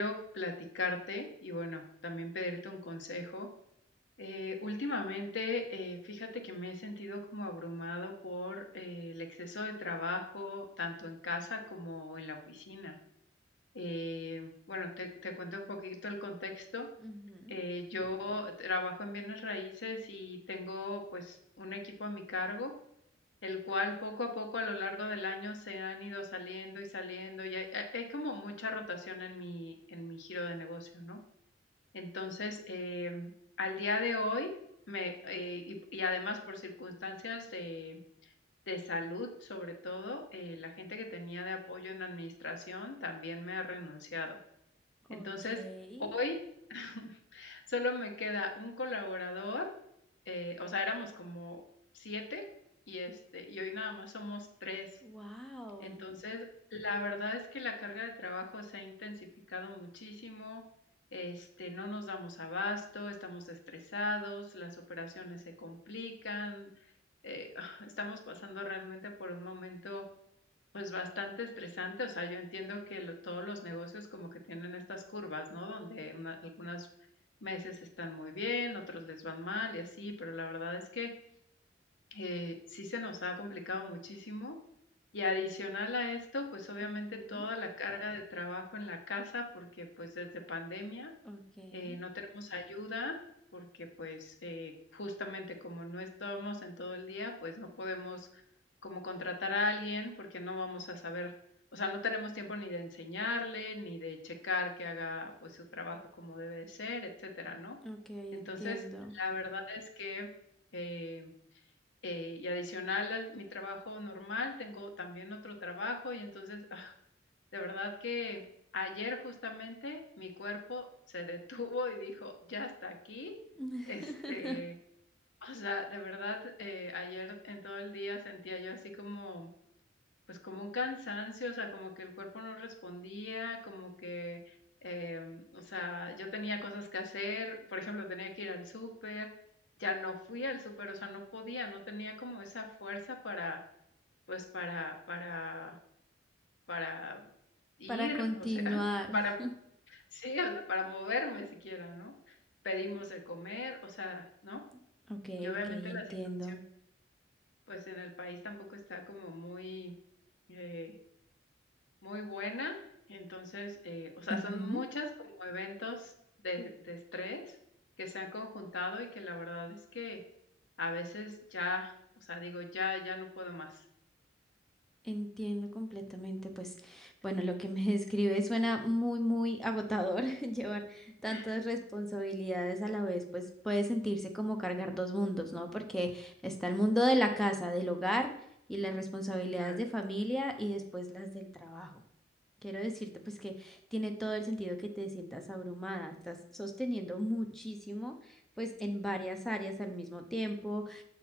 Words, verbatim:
quiero platicarte y bueno, también pedirte un consejo. Eh, últimamente, eh, fíjate que me he sentido como abrumado por eh, el exceso de trabajo, tanto en casa como en la oficina. Eh, bueno, te, te cuento un poquito el contexto. Ujú. Eh, yo trabajo en bienes raíces y tengo pues un equipo a mi cargo, el cual poco a poco a lo largo del año se han ido saliendo y saliendo y hay, hay- hay como mucha rotación en mi, en mi giro de negocio, ¿no? Entonces, eh, al día de hoy, me, eh, y, y además por circunstancias de, de salud, sobre todo, eh, la gente que tenía de apoyo en la administración también me ha renunciado. Ok. Entonces, hoy solo me queda un colaborador, eh, o sea, éramos como siete y, este, y hoy nada más somos tres. Wow. Entonces, la verdad es que la carga de trabajo se ha intensificado muchísimo, este, no nos damos abasto, estamos estresados, las operaciones se complican, eh, estamos pasando realmente por un momento pues bastante estresante. O sea, yo entiendo que lo- todos los negocios como que tienen estas curvas, ¿no? Donde una- algunos meses están muy bien, otros les van mal y así, pero la verdad es que eh, sí se nos ha complicado muchísimo. Y adicional a esto, pues obviamente toda la carga de trabajo en la casa, porque pues desde pandemia Ok. eh, no tenemos ayuda, porque pues eh, justamente como no estamos en todo el día, pues no podemos como contratar a alguien porque no vamos a saber, o sea, no tenemos tiempo ni de enseñarle, ni de checar que haga pues su trabajo como debe de ser, etcétera, ¿no? Ok, Entonces, entiendo. la verdad es que eh, eh, y adicional a mi trabajo normal, tengo también otro trabajo y entonces, ah, de verdad que ayer justamente mi cuerpo se detuvo y dijo, ya está aquí. Este, o sea, de verdad, eh, ayer en todo el día sentía yo así como, pues como un cansancio, o sea, como que el cuerpo no respondía, como que, eh, o sea, yo tenía cosas que hacer, por ejemplo, tenía que ir al súper, ya no fui al súper, o sea, no podía, no tenía como esa fuerza para, pues para, para, para Para ir, o sea, continuar. para, sí, o sea, para moverme siquiera, ¿no? Pedimos de comer, o sea, ¿no? Ok, Y ok, obviamente la entiendo. situación pues en el país tampoco está como muy, eh, muy buena. Entonces, eh, o sea, son Ujú. muchas como eventos de, de estrés que se han conjuntado y que la verdad es que a veces ya, o sea, digo, ya, ya no puedo más. Entiendo completamente, pues bueno, lo que me describe suena muy, muy agotador. Llevar tantas responsabilidades a la vez, pues puede sentirse como cargar dos mundos, ¿no? Porque está el mundo de la casa, del hogar y las responsabilidades de Claro. familia y después las del trabajo. Quiero decirte pues que tiene todo el sentido que te sientas abrumada, estás sosteniendo muchísimo pues en varias áreas al mismo tiempo,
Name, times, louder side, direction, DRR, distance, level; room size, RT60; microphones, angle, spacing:
voice 1, 0.0-3.5 4.2-13.0 13.7-16.9 17.5-22.7 23.4-31.2 31.9-33.3 33.6-34.5 34.9-38.0 38.7-44.4 45.1-45.6 46.0-46.4 46.7-49.7 50.3-51.6 51.9-52.4 52.9-54.9 55.8-60.6 61.1-66.7 67.2-70.0 70.7-76.9 77.4-81.1 82.1-84.6 85.1-91.1 91.7-93.2 93.5-98.4 98.8-101.3 101.7-107.8 108.3-108.8 109.1-110.3 110.7-111.3 112.0-116.9 117.5-118.4 118.7-120.9 121.1-123.3 123.9-124.7 125.4-129.5 130.3-134.5 134.8-139.3 139.8-143.6 144.3-145.8 146.7-147.2 147.8-149.3 149.9-152.3 152.6-154.6 155.4-156.1 157.7-159.9 160.5-160.9 162.0-162.8 163.1-166.1 166.4-167.6 168.0-170.2 170.8-171.9 172.2-173.8 181.3-181.5 189.6-189.8, left 2 dB, 90° left, 3 dB, 1.1 m, -39 dB
voice 2, 17.0-17.6 45.1-46.1 55.1-56.0 86.8-87.4 91.3-92.0 107.8-109.1 123.6-124.6 147.9-149.5 155.1-156.6 164.3-164.8 175.0-188.3 188.7-192.0 192.6-193.1 193.4-198.1 198.6-201.0, equal, ahead, 3 dB, 0.6 m, -35 dB
7.3 x 4.1 x 4.2 m, 0.74 s
head